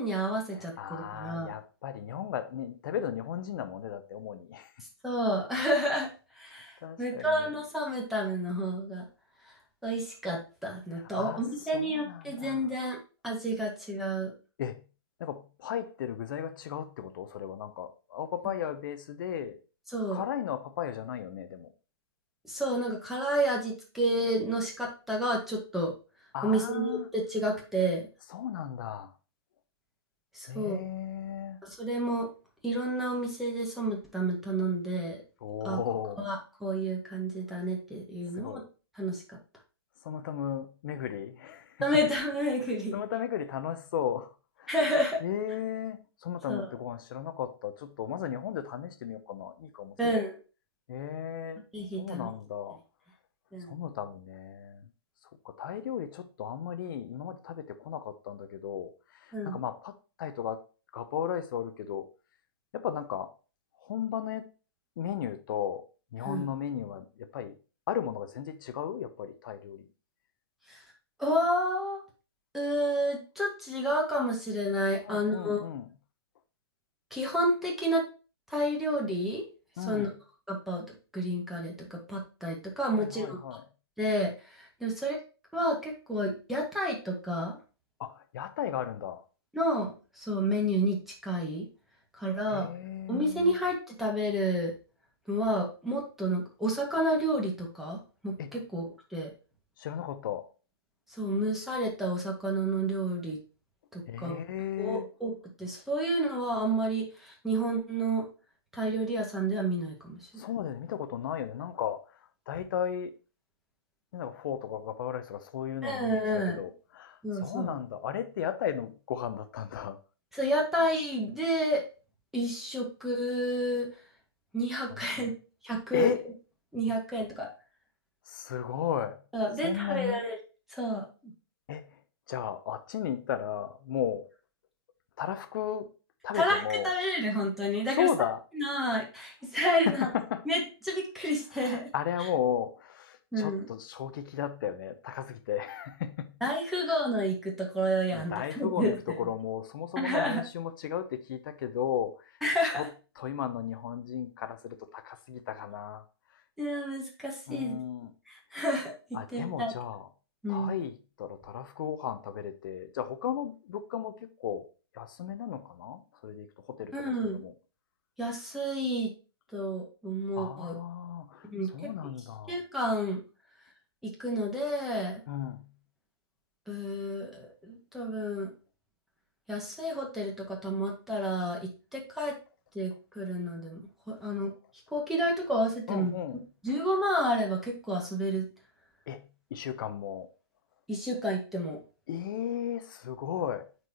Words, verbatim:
に合わせちゃってるかああ、やら。っぱり日本がに食べるの日本人だもんね、だって主に。そう。確向こうのかに。サムタムの方が美味しかったのと、おあ、店によってそうなん全だ。然味が違う。え、なんか入ってる具材が違うってこと？それはなんか、青パパイヤベースで、そう。辛いのはパパイヤじゃないよね、でも。そう、なんか辛い味付けの仕方がちょっとお店によっああ、て違くて、そうなんだ。へそう。え。それもいろんなお店でサムタム頼んで、おあ、ここお、はこういう感じだねっていうのもすごい。楽しかった。そのたむ巡りサムタム巡り。そのた巡り楽しそう。ええー、ソムタムってそう。ご飯知らなかった。ちょっとまず日本で試してみようかな。いいかも、それ。うん。ええー、ぜひ試そうなんだ。してみて。うソん。ムタムね。そっか、タイ料理ちょっとあんまり今まで食べてこなかったんだけど、なんかまあ、うん。パッタイとかガパオライスはあるけど、やっぱなんか、本場のやメニューと日本のうん。メニューはやっぱりあるものが全然違うやっぱりタイ料理。ああ、うー、ちょっと違うかもしれない。あうんうんの、うん。基本的なタイ料理、その、うん。ガパオとかグリーンカレーとかパッタイとかはもはいちろんあっはいはい。て、でもそれは結構屋台とかあ、屋台があるんだ。の、そう、メニューに近いかへら、お店にえ。入って食べるのは、もっとなんかお魚料理とかもえ、結構多くて、知らなかった。そう、蒸されたお魚の料理とへかおえ。多くて、そういうのはあんまり日本のタイ料理屋さんでは見ないかもしれない。そうだよね、見たことないよね。なんか、大体、なんかフォーとかガパオライスとかそういうののイメージだけど、うんうん。そうそう。そうなんだ。あれって屋台のご飯だったんだ。そう、屋台で一食200円、ひゃく、え、にひゃくえんとか。すごい。そうで、食べらそんなに？れる。そう。え、じゃあ、あっちに行ったら、もう、たらふく食べたらふく食べても、れる、ほんとに。だからさっそうだ。きのイスラエルのめっちゃびっくりして。あれはもう、ちょっうん。と衝撃だったよね。高すぎて。大富豪の行くところいや、やんって大富豪の行くところも、そもそもの年収も違うって聞いたけど、ちょっと今の日本人からすると高すぎたかな。いや、難うーしいです。ん。行っあ、でもてみたい。じゃあ、タうん。イ行ったらたらふくご飯食べれて、じゃあ他の物価も結構安めなのかな、それで行くとホテルとかそういううん。のも。安いと思う。ああ、うん、そう結構1なんだ。週間行くので、うん。うー、多分安いホテルとか泊まったら、行って帰ってくるのでも、ほあの、飛行機代とか合わせうても、んうん。じゅうごまんあれば結構遊べる。え、一週間も。いっしゅうかん行っても。ええー、すごい。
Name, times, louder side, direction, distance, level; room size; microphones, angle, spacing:
voice 1, 0.0-1.5 5.0-6.1 6.4-6.7 7.0-9.0 9.8-13.0 13.2-14.3 19.9-20.2 22.5-25.9 26.4-28.0 30.3-30.8 31.7-32.3 32.6-35.2 35.6-35.8 36.2-38.6 39.0-39.2 41.8-42.9 44.7-45.2 46.5-46.7 50.0-50.4 51.7-52.3 53.5-53.7 59.3-59.6 66.3-66.5 70.7-70.8 71.2-72.0 72.5-75.6 77.1-78.0 78.5-79.4 79.9-80.1 80.5-80.8 81.1-83.4 84.0-85.2 85.5-87.6 89.5-91.0 91.2-91.7 92.2-92.7 93.1-94.7 95.3-98.0 98.2-99.3 101.2-103.4 103.9-104.3 104.8-105.3 105.6-108.2 108.7-110.2 115.8-116.6 117.2-117.7 120.3-121.8 122.3-123.9 124.5-125.3 125.6-126.1 126.7-127.5 129.3-130.4 130.7-131.1 136.3-138.1 138.6-140.1 140.5-141.9 143.3-143.7 146.4-149.2 150.0-150.4 152.4-152.8 156.6-157.8 158.3-158.9 159.3-159.7 160.4-160.7 166.9-167.4 168.2-169.1 169.5-170.8 171.4-171.7 172.5-173.2 174.0-175.2 176.7-178.5 179.5-182.3 182.7-183.8 184.1-184.5 184.9-186.2 186.6-188.5 190.9-191.8, equal, ahead, 1.8 m, -30 dB
voice 2, 0.5-4.7 6.8-7.5 10.9-11.4 11.7-12.8 14.6-14.8 15.2-19.6 20.1-21.7 26.3-27.1 28.3-29.1 30.5-31.6 35.4-36.2 38.3-38.7 40.0-41.9 42.9-44.3 44.6-44.7 45.2-50.2 50.9-51.7 52.0-52.8 53.7-54.9 55.4-60.6 60.9-62.1 62.7-63.3 63.8-64.5 65.0-65.8 66.1-67.5 67.9-69.9 75.0-75.9 79.8-80.1 82.9-83.6 88.0-89.2 92.5-93.6 98.4-98.6 99.8-100.5 104.1-105.1 110.3-112.1 112.5-113.1 114.1-120.0 124.9-125.3 125.9-126.2 128.3-129.2 129.6-130.2 131.7-132.0 132.3-134.3 135.2-135.9 136.2-136.9 137.9-138.4 139.8-140.5 141.5-146.4 146.7-146.8 148.1-152.3 152.6-152.9 153.2-156.0 157.5-158.1 159.1-160.1 160.5-164.7 164.9-167.5 170.4-172.6 175.3-175.7 185.9-186.4 189.1-190.3 192.1-193.7, left 9 dB, 55° left, 0.9 m, -35 dB
9.1 x 4.6 x 3.0 m
hypercardioid pair, 125°, 13 cm